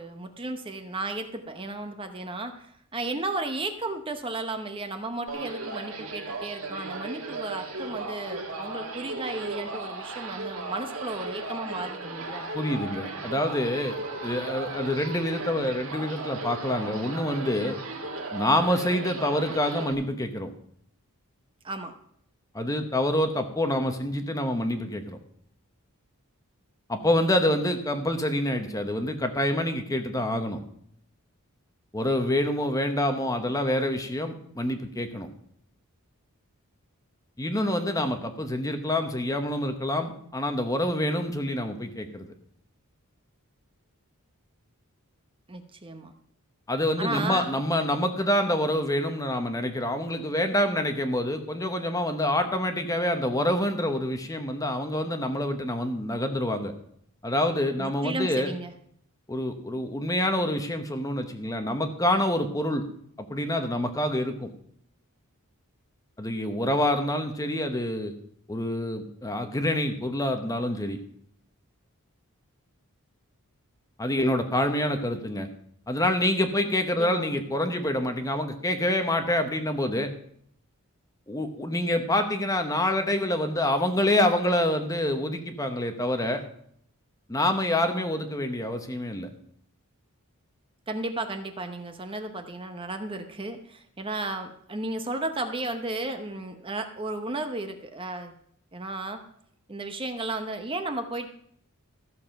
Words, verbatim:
முற்றிலும் சரி, நான் ஏற்றுப்பேன். ஏன்னா வந்து பார்த்தீங்கன்னா என்ன ஒரு ஏக்கம்ட்டு சொல்லலாம் இல்லையா, நம்ம மட்டும் எதுக்கு மன்னிப்பு கேட்டுகிட்டே இருக்கோம், அந்த மன்னிப்பு ஒரு அர்த்தம் வந்து அவங்களுக்கு புரியுதா இல்லையான்ற ஒரு விஷயம் வந்து மனசுக்குள்ள ஒரு ஏக்கமாக மாறிடும் இல்லையா? புரியுதுங்க. அதாவது அது ரெண்டு விதத்தை ரெண்டு விதத்தில் பார்க்கலாங்க. ஒன்று வந்து நாம செய்த தவறுக்காக மன்னிப்பு கேட்குறோம். ஆமாம், அது தவறோ தப்போ நாம் செஞ்சுட்டு நம்ம மன்னிப்பு கேட்குறோம். அப்போ வந்து அது வந்து கம்பல்சரின்னு ஆயிடுச்சு. அது வந்து கட்டாயமாக நீங்கள் கேட்டு தான் ஆகணும். ஒரு வேணுமோ வேண்டாமோ அதெல்லாம் வேற விஷயம், மன்னிப்பு கேட்கணும். இன்னொன்று வந்து நாம் தப்பு செஞ்சிருக்கலாம், செய்யாமலும் இருக்கலாம், ஆனால் அந்த உறவு வேணும்னு சொல்லி நாம் போய் கேட்கறது, நிச்சயமா அது வந்து நம்ம நம்ம நமக்கு தான் அந்த உறவு வேணும்னு நாம் நினைக்கிறோம். அவங்களுக்கு வேண்டாம்னு நினைக்கும் போது கொஞ்சம் கொஞ்சமாக வந்து ஆட்டோமேட்டிக்காகவே அந்த உறவுன்ற ஒரு விஷயம் வந்து அவங்க வந்து நம்மளை விட்டு நம்ம வந்து நகர்ந்துருவாங்க. அதாவது நம்ம வந்து ஒரு ஒரு உண்மையான ஒரு விஷயம் சொல்லணும்னு வச்சுங்களேன், நமக்கான ஒரு பொருள் அப்படின்னா அது நமக்காக இருக்கும். அது உறவாக இருந்தாலும் சரி, அது ஒரு அக்ரணி பொருளாக இருந்தாலும் சரி. அது என்னோட தாழ்மையான கருத்துங்க. அதனால் நீங்கள் போய் கேட்குறதுனால நீங்கள் குறைஞ்சி போயிட மாட்டீங்க. அவங்க கேட்கவே மாட்டேன் அப்படின்னும் போது நீங்கள் பார்த்தீங்கன்னா நாளடைவில் வந்து அவங்களே அவங்கள வந்து ஒதுக்கிப்பாங்களே தவிர நாம் யாருமே ஒதுக்க வேண்டிய அவசியமே இல்லை. கண்டிப்பாக கண்டிப்பாக நீங்கள் சொன்னது பார்த்தீங்கன்னா நடந்திருக்கு. ஏன்னா நீங்கள் சொல்கிறது அப்படியே வந்து ஒரு உணர்வு இருக்குது. ஏன்னா இந்த விஷயங்கள்லாம் வந்து ஏன் நம்ம போய்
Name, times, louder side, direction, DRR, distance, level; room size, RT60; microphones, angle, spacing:
voice 1, 0.0-12.5 21.6-22.0 45.5-46.1 47.0-47.5 57.8-58.7 77.0-77.3 90.9-98.3 98.7-99.2 99.7-101.3, right 2 dB, 25° right, 7 dB, 0.8 m, -34 dB
sound 1, 5.3-19.9, right 3 dB, 65° right, 1.7 m, -36 dB
voice 2, 12.5-17.8 18.3-20.5 22.5-25.2 26.9-30.6 31.9-35.3 37.4-42.3 46.7-56.7 57.2-58.5 59.3-62.8 63.2-64.5 66.2-68.1 68.5-71.0 74.0-75.5 75.9-80.1 81.3-86.4 87.3-89.3, left 1 dB, 15° left, 7 dB, 1.0 m, -27 dB
14.0 x 7.2 x 5.8 m, 0.67 s
head